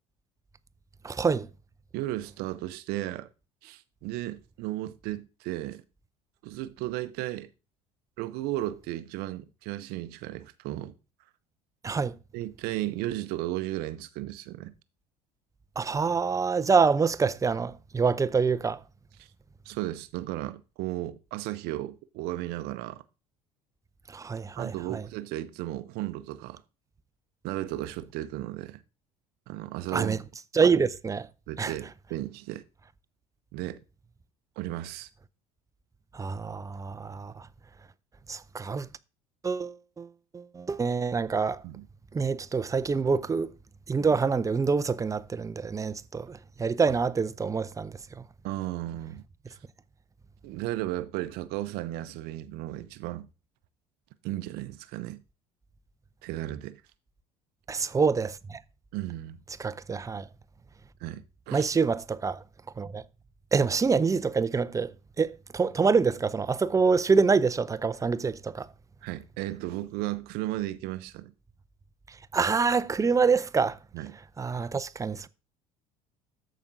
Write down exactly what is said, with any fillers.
はい。夜スタートして、で、登ってって、そうすると大体ろく号路っていう一番険しい道から行くと、はい。大体よじとかごじぐらいに着くんですよね。はあ、じゃあもしかしてあの夜明けというか、そうです。だから、こう、朝日を拝みながら、はいあとはいはい。僕たちはいつもコンロとか鍋とか背負っていくので、あの朝ごあ、めっはんちゃいいですね。食べて、ベンチで、で、おります。ああ、そっか、アウトね、なんか、ね、ちょっと最近僕、インドア派なんで運動不足になってるんでね、ちょっとやりたいなってずっと思ってたんですよ。うん。ですね。であればやっぱり高尾山に遊びに行くのが一番いいんじゃないですかね。手軽で。そうですね。うん。近くて、はい。はい。毎週末とか、このね。え、でも深夜にじとかに行くのって、え、と、泊まるんですか？その、あそこ終電ないでしょ？高尾山口駅とか。はい。えっと、僕が車で行きましたね。ああ、車ですか。はい。ああ、確かにそ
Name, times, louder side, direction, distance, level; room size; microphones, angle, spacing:
voice 1, 1.0-1.5 11.8-12.2 15.8-18.8 24.1-25.0 29.9-30.2 30.5-31.3 31.6-31.7 36.1-37.5 38.3-38.9 39.4-41.6 42.1-43.5 43.9-48.2 57.7-58.6 59.6-60.3 61.5-62.4 62.8-63.0 63.5-68.7 72.3-73.8 74.4-75.3, right 5 dB, 20° right, 0.6 m, -26 dB
voice 2, 1.9-3.3 3.6-5.8 6.4-7.5 8.2-10.9 12.3-14.7 19.2-19.3 19.7-23.0 24.6-26.6 27.4-28.8 29.5-30.2 31.5-32.6 33.5-33.8 34.6-35.1 41.6-41.9 46.9-47.0 48.4-49.6 50.4-53.3 54.2-55.2 56.2-56.8 58.9-59.4 61.0-61.7 69.0-71.3 73.9-74.2, right 15 dB, 60° right, 0.7 m, -35 dB
14.0 x 5.0 x 2.7 m
hypercardioid pair, 65°, 18 cm